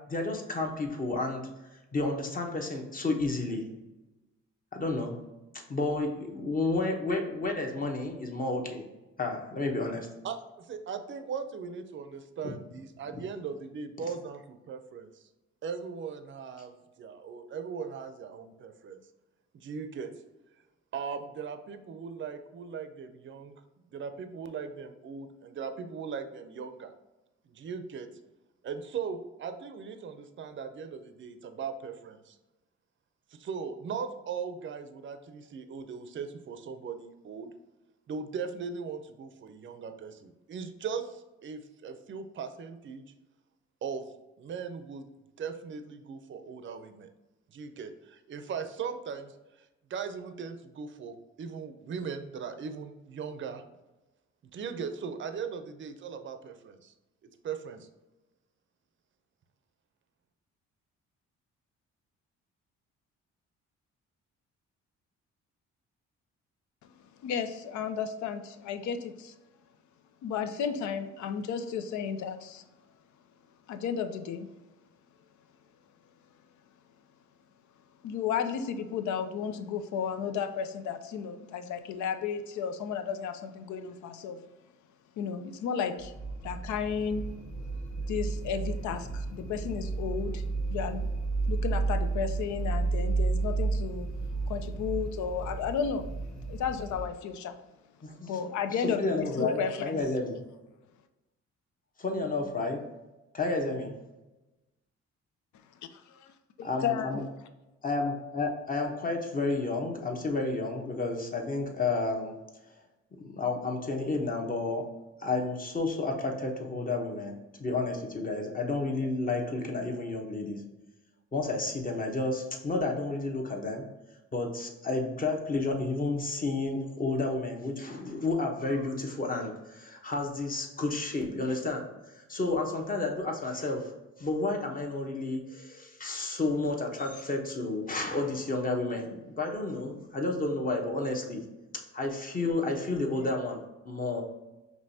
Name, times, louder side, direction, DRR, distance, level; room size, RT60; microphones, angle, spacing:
voice 1, 0.1-1.4 1.9-3.7 4.7-5.2 5.7-8.9 9.2-10.1 12.4-12.5 98.0-98.3 98.7-100.4 102.0-102.8 103.3-103.9 106.7-107.2 107.8-112.3 113.2-114.8 115.2-117.3 117.6-120.6 121.3-123.8 124.3-133.9 134.2-141.4 141.9-144.2, left 3 dB, 30° left, 2 dB, 1.0 m, -31 dB
voice 2, 10.2-15.2 15.6-19.0 19.5-20.1 20.9-23.6 23.9-26.9 27.5-28.1 28.6-32.4 33.4-37.5 38.1-43.0 43.8-45.1 45.4-47.1 47.5-49.4 49.9-53.6 54.5-56.9 57.4-57.9, right 6 dB, 40° right, 8 dB, 0.5 m, -39 dB
voice 3, 67.2-69.3 70.2-72.6 73.7-74.5 78.0-84.4 85.2-86.1 86.4-87.3 88.1-90.4 90.7-91.1 91.5-94.1 94.5-96.1 96.5-97.5 98.3-100.0 106.1-106.3 106.8-107.1, left 7 dB, 80° left, 9 dB, 0.6 m, -33 dB
sound 1, 86.0-97.0, right 3 dB, ahead, 0.7 m, -32 dB
5.3 x 3.0 x 2.7 m, 1.1 s
cardioid pair, 90°, 29 cm